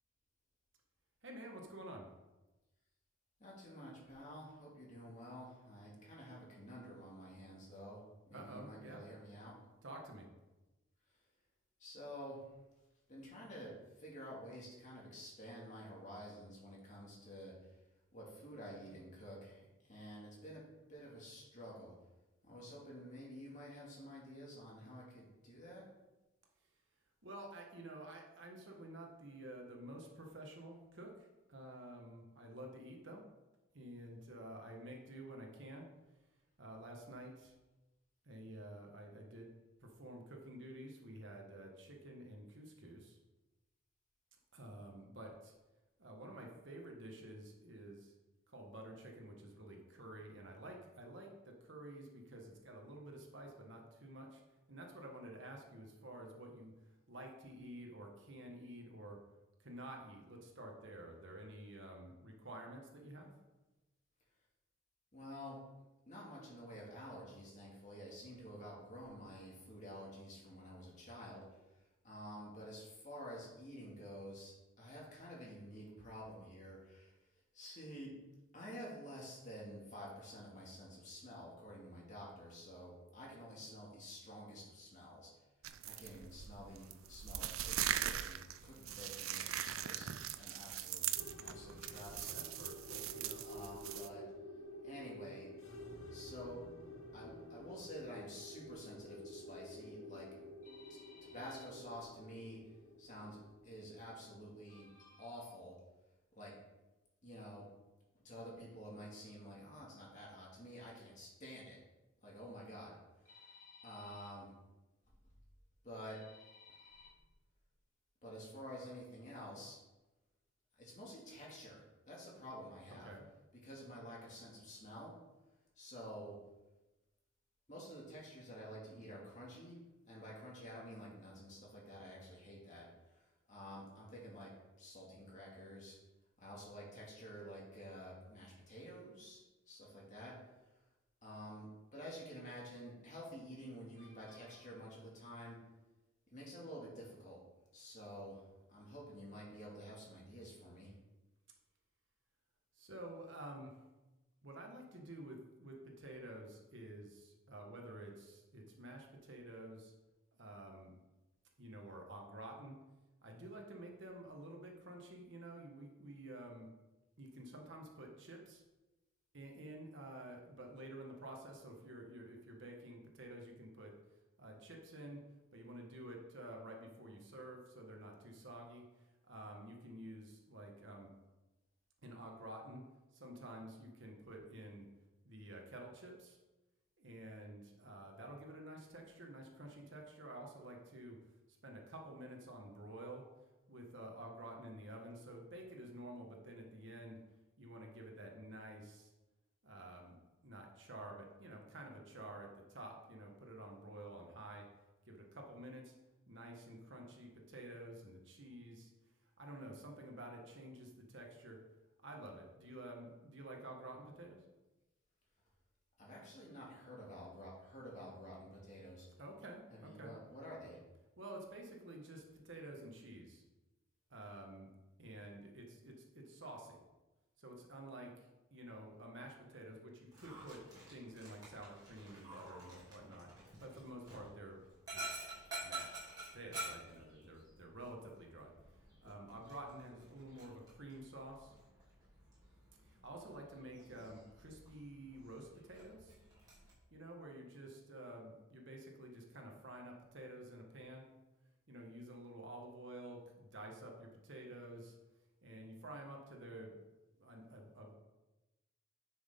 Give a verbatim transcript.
Hey man, what's going on? Not too much, pal. Hope you're doing well. I kind of have a conundrum on my hands, though. Maybe you Uh-oh, might be able to yeah. hear me out. Talk to me. So, been trying to figure out ways to kind of expand my horizons when it comes to what food I eat and cook, and it's been a bit of a struggle. I was hoping maybe you might have some ideas on how I could do that. Well, I, you know, I, I'm certainly not the uh, the most professional cook. Um, I love to eat though, and uh, I make do when I can. Uh, last night, I, uh, I I did perform cooking duties. We had uh, chicken and couscous. Um, but uh, one of my favorite dishes is called butter chicken, which is really curry, and I like I like the curries because it's got a little bit of spice, but not too much. And that's what I wanted to ask you as far as what you like to eat or can eat or cannot eat. Let's start there. Are there any um, requirements that you have? Well, not much in the way of allergies, thankfully. I seem to have outgrown my food allergies from when I was a child. Um, but as far as eating goes, I have kind of a unique problem here. See, I have less than five percent of my sense of smell, according to my doctor, so I can only smell the strongest of smells. I can't even smell the smell of cooking, cooking bacon. It's just an absolute, absolute travesty. Um, but anyway, so I, I will say that I'm super sensitive to spicy. Like, t- Tabasco sauce to me sounds is absolutely awful. Like, you know, to other people it might seem like, oh, it's not that hot. To me, I can't stand it. Like, oh my God. Um, but, but as far as anything else, it's mostly texture. That's the problem I have okay. because of my lack of sense of smell. So most of the textures that I like to eat are crunchy. And by crunchy, I don't mean like nuts and stuff like that. I actually hate that. Um, I'm thinking like saltine crackers. I also like texture like uh, mashed potatoes, stuff like that. Um, but as you can imagine, healthy eating when you eat by texture much of the time, it makes it a little bit difficult. So I'm hoping you might be able to have some ideas for me. So um, what I like to do with, with potatoes is uh, whether it's it's mashed potatoes, um, you know, or au gratin. I do like to make them a little bit crunchy, you know, we, we um, you can sometimes put chips in, in uh, but later in the process, so if you're, you're if you're baking potatoes, you can put uh, chips in, but you want to do it uh, right before you serve, so they're not too soggy. Um, you can use, like, um, in au gratin, sometimes you can put in the uh, kettle chips, and uh, that'll give it a nice texture, nice crunchy texture. I also like to spend a couple minutes on broil with uh, au gratin in the oven. So bake it as normal, but then at the end, you want to give it that nice, um, not char, but you know, kind of a char at the top. You know, put it on broil on high, give it a couple minutes, nice and crunchy potatoes and the cheese. I don't know, something about it changes the texture. I love it. Do you um, do you like au gratin potatoes? I've actually not heard of au gratin, heard of au gratin potatoes. Okay. I mean, okay. What, what are they? Well, it's basically just potatoes and cheese, um, and it's it's it's saucy. So it's unlike, you know, a mashed potatoes, which you could put things in like sour cream and butter and whatnot. But for the most part, they're mashed potatoes. Right? You know, they're they're relatively dry. Um, au gratin has a little more of a cream sauce. I also like to make um, crispy roast potatoes, you know, where you're just, uh, you're basically just kind of frying up potatoes in a pan, you know, using a little olive oil, dice up your potatoes, and you fry them up to the, a, a, a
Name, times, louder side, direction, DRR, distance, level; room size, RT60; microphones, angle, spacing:
voice 1, 1.2-2.1 8.3-9.0 9.8-10.3 27.2-33.2 33.7-35.9 36.6-37.5 38.2-39.5 39.8-43.2 44.5-45.5 46.0-48.1 48.5-54.4 54.7-56.7 57.1-59.2 59.6-63.3 89.6-90.1 92.3-93.4 122.9-123.3 152.8-153.8 154.4-159.9 160.4-160.9 161.6-162.8 163.2-166.7 167.2-168.6 169.3-173.9 174.4-175.2 175.5-178.8 179.3-181.1 182.0-182.9 183.1-184.9 185.2-186.4 187.0-191.2 191.6-193.3 193.7-197.2 197.6-199.1 199.6-200.2 200.4-204.7 205.0-205.9 206.3-208.9 209.4-211.6 212.0-214.4 219.2-220.1 221.2-223.4 224.1-224.7 225.0-226.8 227.4-230.6 230.9-233.3 233.6-234.6 234.9-235.1 235.6-236.0 236.3-238.5 239.0-241.5 242.8-246.2 246.9-251.1 251.7-254.9 255.4-256.8 257.2-257.9, right 1 dB, 65° right, 1 dB, 1.5 m, -51 dB
voice 2, 3.4-8.0 8.3-9.5 11.8-12.4 13.1-17.8 18.1-20.6 20.9-21.9 22.4-25.8 65.1-65.6 66.1-77.1 77.5-78.1 78.5-85.4 85.9-91.1 91.4-92.5 93.4-94.2 94.8-95.5 96.1-96.6 97.1-100.3 100.6-102.7 103.0-103.4 103.6-105.7 106.3-106.5 107.2-107.7 108.2-111.8 112.2-114.5 115.8-117.1 118.2-119.8 120.8-123.1 123.6-125.1 125.8-126.4 127.7-129.8 130.1-134.5 134.8-136.0 136.4-140.3 141.2-145.6 146.3-147.4 147.7-150.9 216.0-219.1 219.7-220.8, equal, 35° left, -3 dB, 2.3 m, -51 dB
sound 1, 85.6-94.1, right 11 dB, 80° right, 0.4 m, -41 dB
sound 2, 91.2-104.7, left 1 dB, 85° left, 1.2 m, -52 dB
Dog, 230.1-246.7, right 2 dB, 20° right, 3.2 m, -51 dB
10.5 x 6.2 x 3.8 m, 1.0 s
head